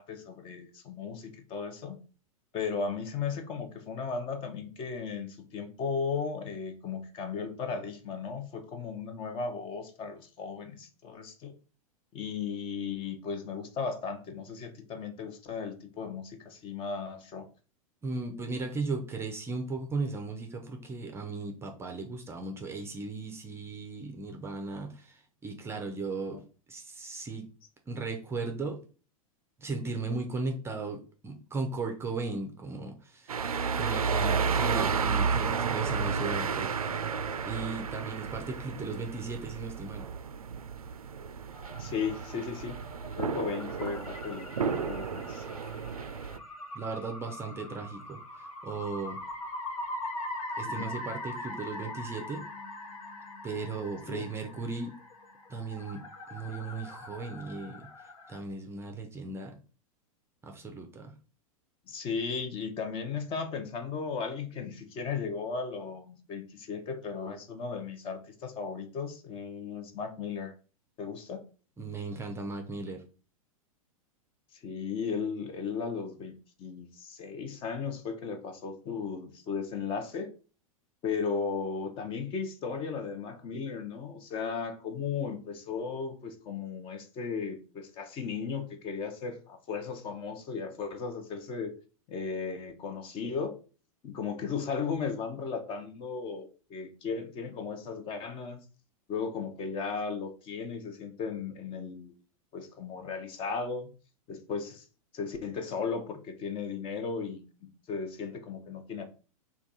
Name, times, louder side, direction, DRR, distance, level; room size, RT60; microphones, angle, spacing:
voice 1, 0.0-2.0 2.5-11.5 12.1-17.5 26.3-26.4 34.2-34.4 41.8-42.8 43.2-45.6 50.6-50.9 54.1-54.3 61.9-70.5 71.0-71.4 74.5-76.3 76.6-80.3 81.0-91.7 92.1-93.6 94.0-98.6 99.1-102.1 102.5-103.9 104.3-104.9 105.1-109.0, left 5 dB, 30° left, 7 dB, 0.7 m, -36 dB
voice 2, 18.0-26.4 26.7-27.5 27.9-28.8 29.6-33.4 33.7-36.7 37.4-40.1 46.7-49.2 50.6-52.4 53.4-54.9 55.5-56.0 56.3-57.9 58.3-59.6 60.4-61.1 71.8-73.0, right 3 dB, 15° right, 3 dB, 0.5 m, -36 dB
sound 1, 33.3-46.4, right 6 dB, 80° right, 0.4 m, -32 dB
sound 2, 41.5-58.4, left 1 dB, 75° left, 0.9 m, -42 dB
3.5 x 2.3 x 4.0 m, 0.36 s
figure-of-eight pair, 95°, 18 cm